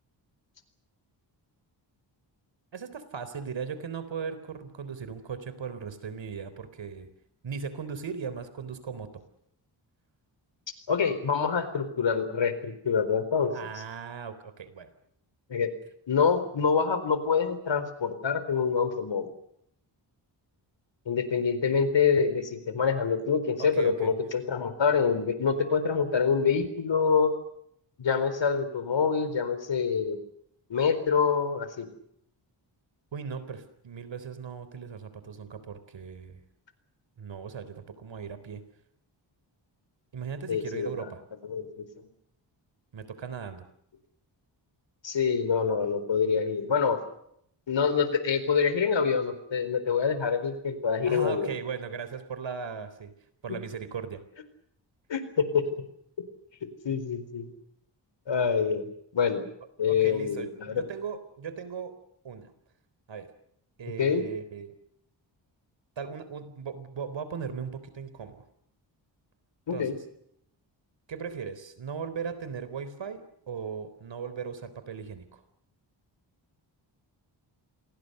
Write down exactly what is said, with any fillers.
Eso está fácil, diría yo que no poder cor- conducir un coche por el resto de mi vida porque ni sé conducir y además conduzco moto. Ok, vamos a estructurar, reestructurarlo entonces. Ah, ok, ok, bueno. Ok, No, no vas a- no puedes transportarte en un automóvil, independientemente de, de si estés manejando tú o quien sea, Ok, pero ok. tú no te puedes transportar en un, ve- no te puedes transportar en un vehículo, llámese automóvil, llámese metro, así. Uy, no, pref- mil veces no utilizar zapatos nunca porque no, o sea, yo tampoco me voy a ir a pie. Imagínate si Sí, quiero sí, ir a Europa, verdad, está muy difícil. me toca nadando. Sí, no, no, no podrías ir. Bueno, no, no te, eh, podrías ir en avión, no te, no te voy a dejar el que puedas ir en Ah, ok, avión. bueno, gracias por la, sí, por la misericordia. Sí, sí, sí. Ay, bueno, Ok, eh, listo. a Yo ver, tengo, yo tengo una. A ver, ok, eh, tal, una- un- vo- vo- voy a ponerme un poquito incómodo. ok. Entonces, ¿qué prefieres? ¿No volver a tener wifi o no volver a usar papel higiénico?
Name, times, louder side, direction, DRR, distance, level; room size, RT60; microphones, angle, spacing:
voice 1, 2.7-7.1 7.4-9.1 13.5-14.9 23.6-24.1 33.1-36.4 37.2-38.6 40.1-41.2 42.9-43.7 51.0-53.1 53.4-54.2 59.9-62.0 62.2-62.5 63.1-63.3 63.8-64.7 66.0-68.4 69.7-70.0 71.1-73.2 73.5-75.4, right 6 dB, 65° right, 13 dB, 3.9 m, -38 dB
voice 2, 10.9-13.8 15.5-15.7 16.1-19.3 21.1-27.3 28.0-30.2 30.7-31.9 40.5-41.1 41.5-41.9 45.0-47.0 47.7-51.5 55.1-55.7 56.8-57.5 58.3-58.8 59.1-59.5 59.8-60.8 64.0-64.2 69.7-70.0, left 6 dB, 65° left, 12 dB, 4.2 m, -26 dB
28.0 x 21.5 x 6.7 m, 0.71 s
cardioid pair, 75°, 47 cm